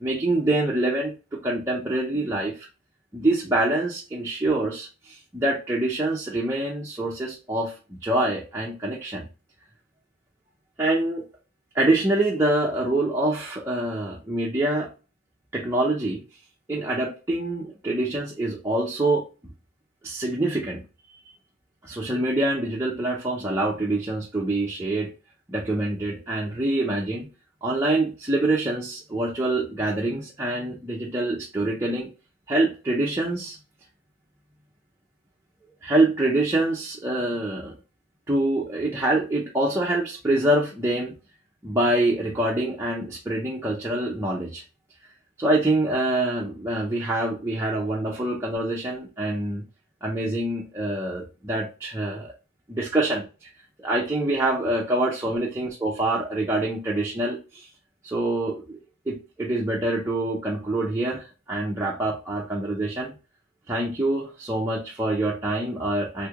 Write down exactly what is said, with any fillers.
making them relevant to contemporary life. This balance ensures that traditions remain sources of joy and connection. And additionally, the role of uh, media technology in adapting traditions is also significant. Social media and digital platforms allow traditions to be shared, documented, and reimagined. Online celebrations, virtual gatherings, and digital storytelling help traditions help traditions uh, to it help it also helps preserve them by recording and spreading cultural knowledge. So I think uh, uh, we have we had a wonderful conversation and amazing uh, that uh, discussion. I think we have uh, covered so many things so far regarding traditional. So it, it is better to conclude here and wrap up our conversation. Thank you so much for your time uh, and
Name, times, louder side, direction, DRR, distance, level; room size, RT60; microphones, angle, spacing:
voice 1, 0.0-2.7 3.1-7.8 8.0-9.3 10.8-11.2 11.7-14.9 15.5-16.2 16.7-19.2 20.0-20.8 21.8-25.1 25.5-27.3 27.6-32.1 32.5-33.6 35.8-37.7 38.3-41.1 41.6-44.6 45.4-49.6 50.0-52.3 52.7-53.5 53.8-57.7 58.0-58.8 59.1-63.1 63.7-66.3, right 2 dB, 15° right, -4 dB, 0.5 m, -25 dB
3.5 x 3.2 x 2.2 m, 0.32 s
head